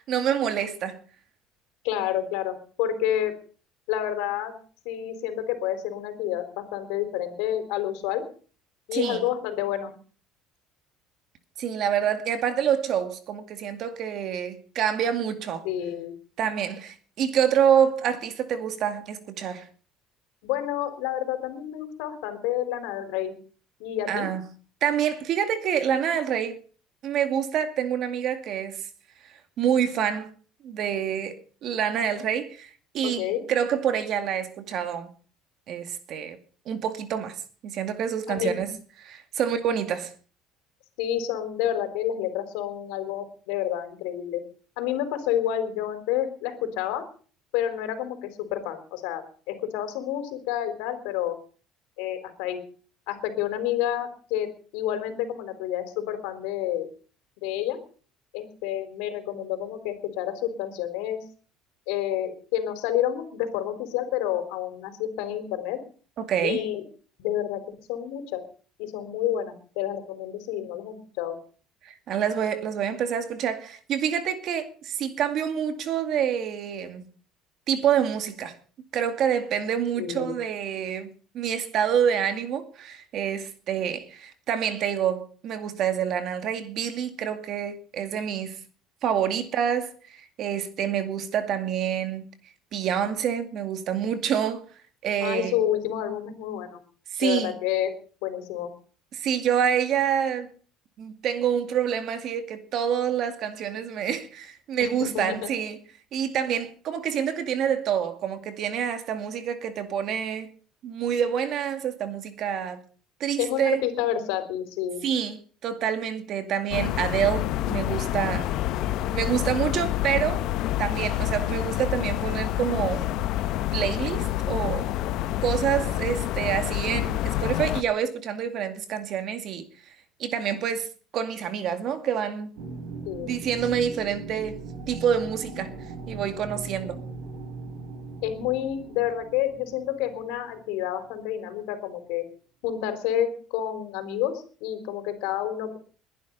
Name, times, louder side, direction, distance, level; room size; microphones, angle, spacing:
voice 1, 0.1-1.0 8.9-9.2 11.6-15.6 16.4-19.7 24.1-24.4 24.8-26.6 27.0-28.8 29.6-30.3 30.6-35.1 35.7-36.4 36.7-37.4 37.6-38.7 39.1-40.1 66.2-66.6 71.8-77.1 77.7-78.5 78.9-81.1 81.3-88.6 89.0-89.9 90.4-92.2 92.7-94.6 95.0-95.5 97.1-97.5 99.1-100.5 101.0-105.8 106.1-110.5 110.8-112.8 113.2-113.8 115.0-115.4 115.6-118.5 119.1-120.4 120.8-123.1 123.7-124.9 125.4-129.7 130.2-132.5 133.3-134.6 134.9-135.7 136.1-137.0, right 8 dB, 40° right, 2.2 m, -27 dB
voice 2, 1.8-3.3 3.9-4.6 4.8-8.2 8.9-9.9 15.6-16.1 20.4-23.3 23.8-24.3 33.0-33.4 38.3-38.7 41.0-44.4 44.8-47.0 47.5-51.4 52.0-52.6 53.1-56.9 57.4-57.8 58.3-61.2 61.9-65.8 66.4-66.8 67.2-67.6 67.9-68.4 68.8-71.4 80.0-80.3 95.2-96.8 97.2-97.9 98.2-98.7 104.8-105.5 113.4-115.0 133.1-133.3 138.2-142.2 142.6-145.8, left 11 dB, 85° left, 4.0 m, -29 dB
sound 1, 116.7-127.8, left 13 dB, 55° left, 0.9 m, -28 dB
sound 2, 132.6-141.1, right 3 dB, 70° right, 4.1 m, -39 dB
22.0 x 11.0 x 5.4 m
cardioid pair, 170°, 0 cm